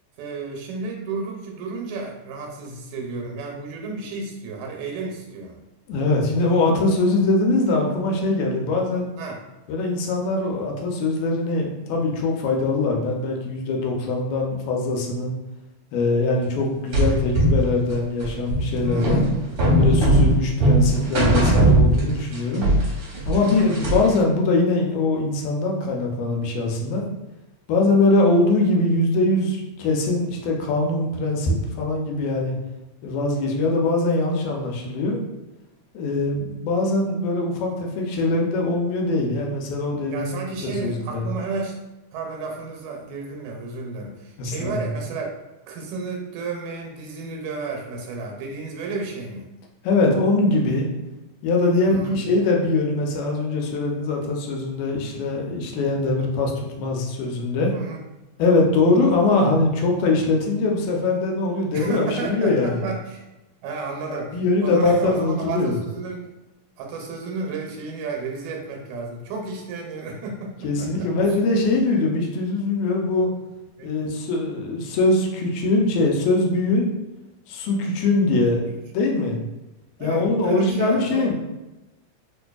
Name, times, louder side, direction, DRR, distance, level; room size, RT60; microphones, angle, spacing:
voice 1, 0.2-5.6 9.2-9.4 18.8-19.3 23.4-23.7 40.1-41.8 42.1-45.3 45.7-49.5 51.8-52.2 57.7-58.0 61.7-63.2 63.6-66.3 66.8-71.1 73.8-73.9 78.5-78.6 80.0-81.3, right 3 dB, 80° right, 0 dB, 1.9 m, -32 dB
voice 2, 5.9-9.1 9.7-15.4 15.9-19.3 19.8-22.7 23.3-27.0 27.7-32.5 33.0-35.2 35.9-40.3 40.6-41.2 44.4-44.7 49.8-50.9 51.4-57.7 58.4-62.8 64.1-65.8 70.6-73.3 73.8-76.9 77.5-78.6 78.9-79.4 80.0-81.3, left 2 dB, 90° left, 0 dB, 2.1 m, -22 dB
sound 1, 16.9-22.4 22.6-24.2, right 1 dB, 65° right, 1.2 m, -19 dB
4.4 x 2.5 x 2.2 m, 1.0 s
omnidirectional pair, 3.4 m